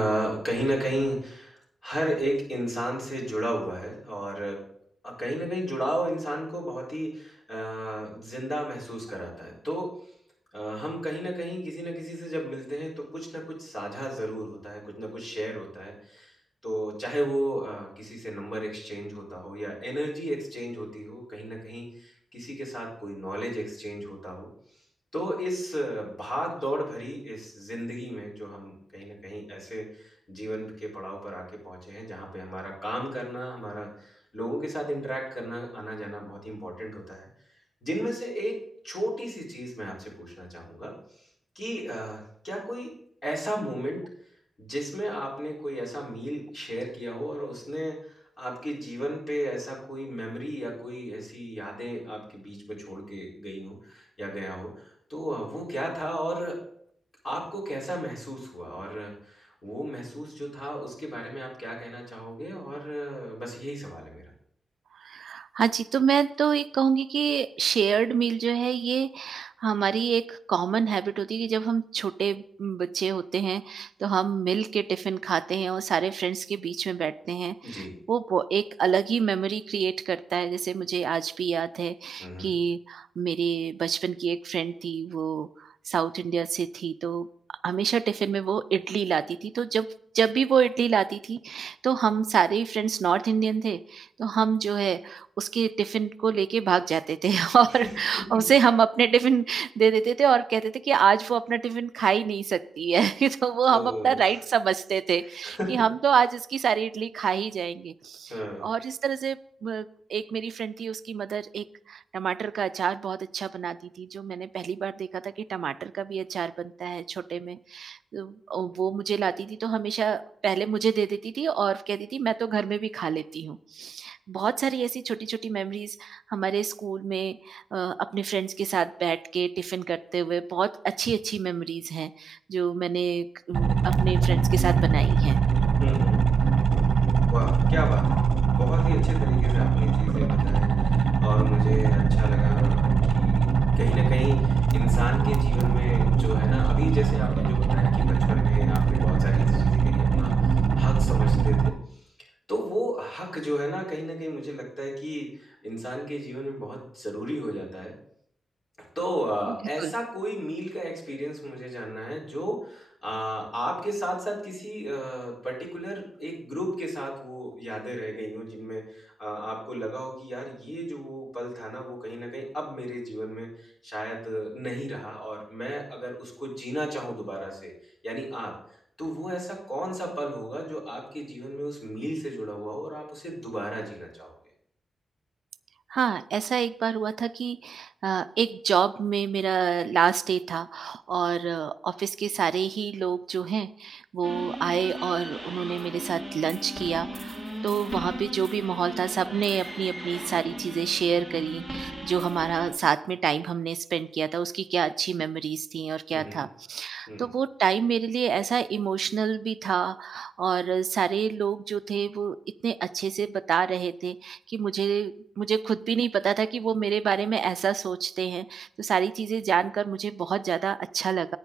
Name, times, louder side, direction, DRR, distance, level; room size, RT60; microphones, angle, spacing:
voice 1, 0.0-4.6 5.0-9.9 10.5-16.4 16.6-24.5 25.1-37.3 37.8-38.5 38.8-40.9 41.5-42.9 43.2-44.0 44.6-56.6 57.2-64.2 77.6-77.9 82.2-82.5 103.7-104.1 105.4-105.7 108.3-108.6 135.8-136.2 137.2-143.3 143.8-152.0 152.5-157.9 158.8-177.7 178.0-184.3 206.1-206.4 207.1-207.2, right 1 dB, 30° left, -3 dB, 4.5 m, -34 dB
voice 2, 65.0-87.3 87.6-89.9 90.1-108.3 108.6-135.4 159.5-159.9 185.9-212.4 212.6-221.4, right 7 dB, 85° right, 15 dB, 0.3 m, -27 dB
sound 1, 133.5-151.7, right 6 dB, 65° right, 0.8 m, -22 dB
sound 2, 194.2-202.7, equal, ahead, 2.0 m, -37 dB
10.5 x 9.2 x 4.0 m, 0.66 s
wide cardioid pair, 175°, 0 cm